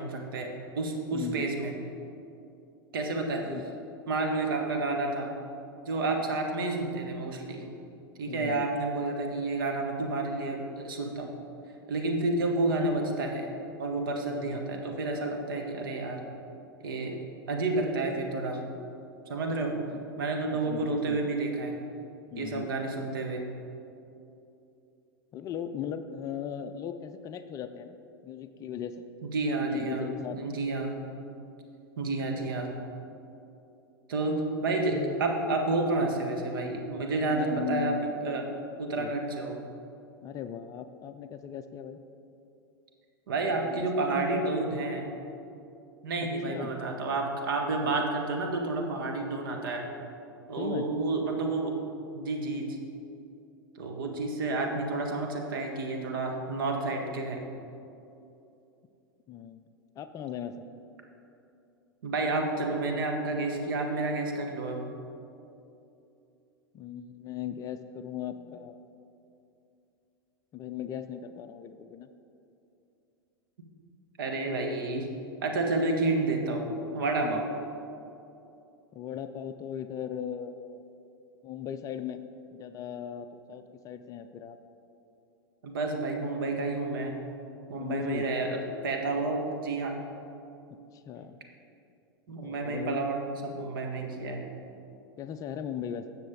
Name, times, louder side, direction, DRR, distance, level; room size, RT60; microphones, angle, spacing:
voice 1, 0.0-1.7 2.9-3.4 4.1-5.3 5.9-7.6 8.2-11.3 11.9-13.5 13.8-16.2 16.8-17.2 17.5-18.6 19.3-19.8 20.2-21.7 22.4-23.4 29.3-30.0 30.3-30.9 32.0-32.7 34.1-38.0 38.2-38.4 38.8-39.6 43.3-45.0 46.0-49.9 50.5-51.7 52.1-52.8 53.8-57.5 62.0-64.8 74.2-75.1 75.4-76.7 76.9-77.5 85.6-87.2 87.7-90.0 92.3-94.4, right 2 dB, 60° right, 3 dB, 1.5 m, -30 dB
voice 2, 1.1-1.4 3.5-3.8 8.3-8.7 14.4-14.7 19.7-20.1 20.7-21.3 22.3-22.7 25.3-28.0 28.2-28.9 29.7-30.5 32.3-32.7 34.7-35.2 37.3-38.3 39.0-39.1 40.2-42.0 43.7-44.7 46.5-46.7 47.8-47.9 50.6-50.9 54.7-54.8 59.3-59.7 60.0-60.6 66.7-68.8 70.5-72.1 77.2-77.4 78.9-80.8 81.4-82.2 82.5-84.6 87.8-88.3 90.9-91.4 92.4-93.1 95.2-96.1, left 9 dB, 25° left, 9 dB, 0.4 m, -38 dB
16.5 x 6.6 x 3.7 m, 2.8 s
figure-of-eight pair, 90°, 13 cm